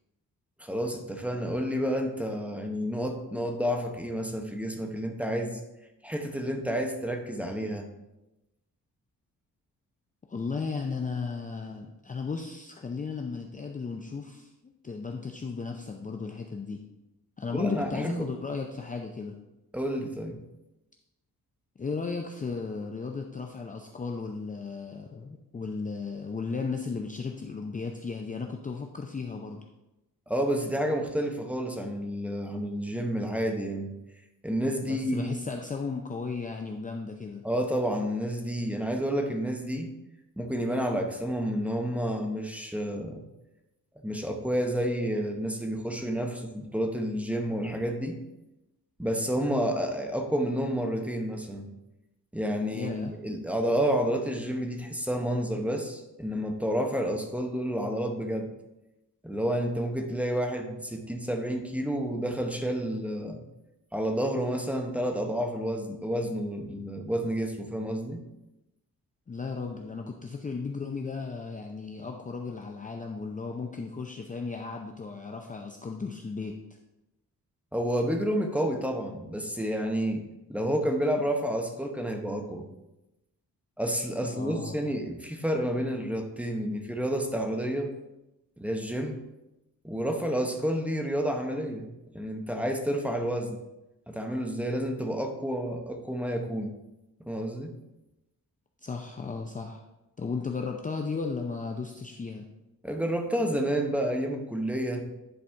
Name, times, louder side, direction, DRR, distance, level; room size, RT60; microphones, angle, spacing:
voice 1, 0.6-5.6 6.0-7.9 17.5-18.3 19.7-20.4 30.3-33.9 34.4-35.3 37.4-39.9 40.4-43.2 44.0-48.2 49.0-51.7 52.3-58.5 59.2-63.4 63.9-68.2 77.7-80.2 80.5-82.7 83.8-87.9 88.6-89.2 89.8-93.6 94.1-96.7 97.2-97.7 102.8-105.0, equal, 5° right, 3 dB, 0.9 m, -30 dB
voice 2, 10.3-16.8 17.4-19.3 21.8-29.6 34.8-37.4 52.7-53.1 69.3-76.6 84.2-84.9 98.8-99.8 100.2-102.5, left 4 dB, 25° left, 2 dB, 0.5 m, -35 dB
10.0 x 4.0 x 4.6 m, 0.95 s
wide cardioid pair, 135°, 34 cm